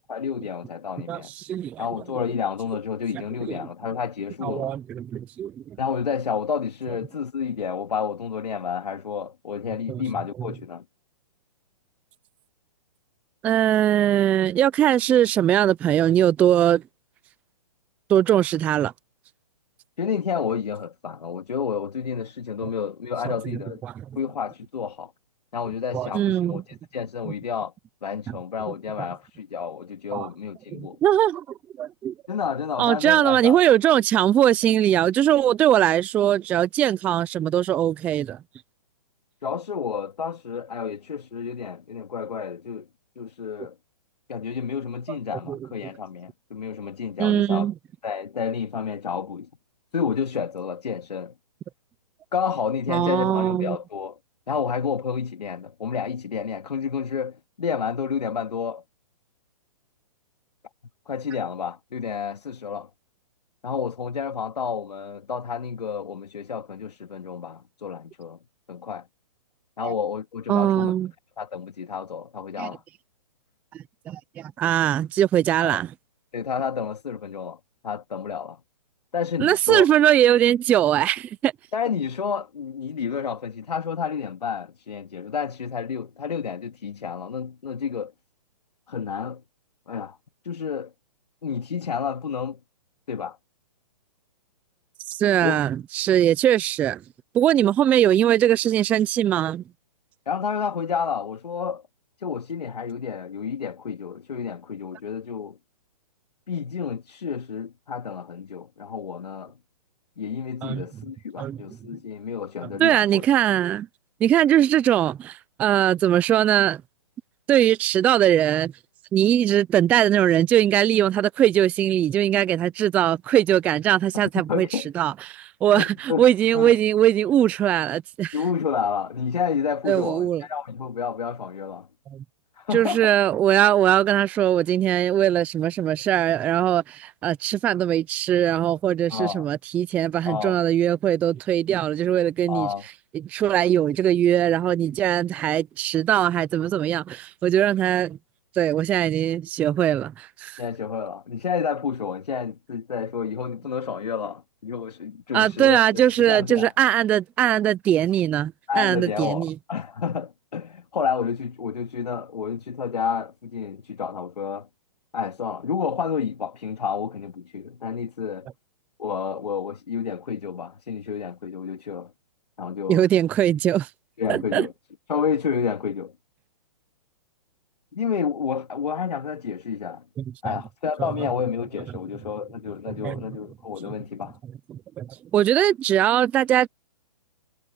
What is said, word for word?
快六点我才到那边，然后我做了一两个动作之后就已经六点了，他说他结束了，然后我就在想，我到底是自私一点，我把我动作练完，还是说我现在立立马就过去呢？嗯，要看是什么样的朋友，你有多多重视他了。其实那天我已经很烦了，我觉得我我最近的事情都没有没有按照自己的规划去做好，然后我就在想，不行，我这次健身我一定要完成，不然我今天晚上不睡觉，我就觉得我没有进步。真的真的。哦，这样的吗？你会有这种强迫心理啊？就是我对我来说，只要健康，什么都是 OK 的。主要是我当时，哎呦，也确实有点有点怪怪的，就就是感觉就没有什么进展嘛，科研上面就没有什么进展，我就想在在另一方面找补一下。所以我就选择了健身，刚好那天健身房又比较多，哦、然后我还跟我朋友一起练的，我们俩一起练练，吭哧吭哧练完都六点半多，快七点了吧，六点四十了。然后我从健身房到我们到他那个我们学校可能就十分钟吧，坐缆车很快。然后我我我准备要出门，嗯、他等不及，他要走了，他回家了。啊，自己回家了。对他他等了四十分钟了，他等不了了。但是那四十分钟也有点久哎。但是你说你你理论上分析，他说他六点半实验结束，但其实才六他六点就提前了，那那这个很难，哎呀，就是你提前了不能，对吧？是是也确实，不过你们后面有因为这个事情生气吗？然后他说他回家了，我说就我心里还有点有一点愧疚，就有点愧疚，我觉得就。毕竟确实他等了很久，然后我呢也因为自己的私欲吧，就私心没有选择。对啊，你看你看就是这种呃怎么说呢，对于迟到的人，你一直等待的那种人就应该利用他的愧疚心理，就应该给他制造愧疚感，这样他下次才不会迟到。我我已经我已经我已经悟出来了。你悟出来了，你现在也在พู我，你让我以后不要不要爽约了。就是我要我要跟他说，我今天为了什么什么事儿，然后呃吃饭都没吃，然后或者是什么提前把很重要的约会都推掉了，哦、就是为了跟你出来有这个约，然后你竟然还迟到，还怎么怎么样，我就让他，对我现在已经学会了。现在学会了，你现在在push我，你现在在说以后你不能爽约了，以后是啊，对啊，就是就是暗暗的暗暗的点你呢，暗暗的点你。后来我就去，我就去那，我就去他家附近去找他。我说，哎，算了，如果换做以往平常，我肯定不去的。但那次我，我我我有点愧疚吧，心里是有点愧疚，我就去了，然后就有点愧疚，有点愧疚，稍微确实有点愧疚。因为我我还想跟他解释一下，哎呀，虽然当面我也没有解释，我就说那就那就那就我的问题吧。我觉得只要大家。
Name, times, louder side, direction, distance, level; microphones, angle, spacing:
voice 1, 0.1-1.3 1.8-4.7 5.8-10.8 20.0-23.8 24.1-25.1 25.5-27.7 28.0-31.0 32.3-33.6 39.4-42.9 43.2-43.7 44.3-47.7 48.0-49.5 49.9-51.3 52.3-54.2 54.5-58.8 61.1-62.9 63.6-68.4 68.7-69.1 69.8-70.9 71.4-72.8 75.6-75.8 76.3-78.6 79.1-79.9 81.7-88.1 88.9-89.4 89.9-90.2 90.4-90.9 91.4-92.6 93.1-93.4 95.4-95.6 100.3-101.8 102.2-105.6 106.5-109.5 110.2-113.2 124.5-124.9 125.7-126.2 126.5-126.7 128.3-131.9 132.6-133.1 139.1-139.5 140.2-140.6 142.5-142.8 150.6-156.7 158.7-164.7 165.1-168.5 169.0-172.1 172.6-173.0 174.2-174.7 175.1-176.1 177.9-180.0 180.4-184.4, left 7 dB, 80° left, 3.1 m, -30 dB
voice 2, 1.1-1.8 3.5-3.7 4.4-5.8 9.9-10.0 13.4-16.8 18.1-18.9 22.6-22.7 23.8-24.0 25.9-26.6 27.3-27.4 30.1-30.3 30.7-31.4 31.8-32.1 32.8-38.4 45.1-45.2 45.5-45.6 47.2-47.7 52.9-53.8 69.8-70.0 70.5-71.1 72.6-72.7 74.1-75.9 79.4-81.5 95.1-97.0 97.3-99.6 110.6-110.8 111.4-111.6 112.8-113.9 114.2-116.8 117.5-118.7 119.1-128.3 129.9-130.4 132.1-132.2 132.7-142.7 143.2-148.2 148.6-150.6 155.3-159.5 172.9-173.9 174.3-174.7 180.4-180.5 182.9-183.2 184.7-186.7, right 11 dB, 5° right, 0.3 m, -21 dB
hypercardioid pair, 150°, 20 cm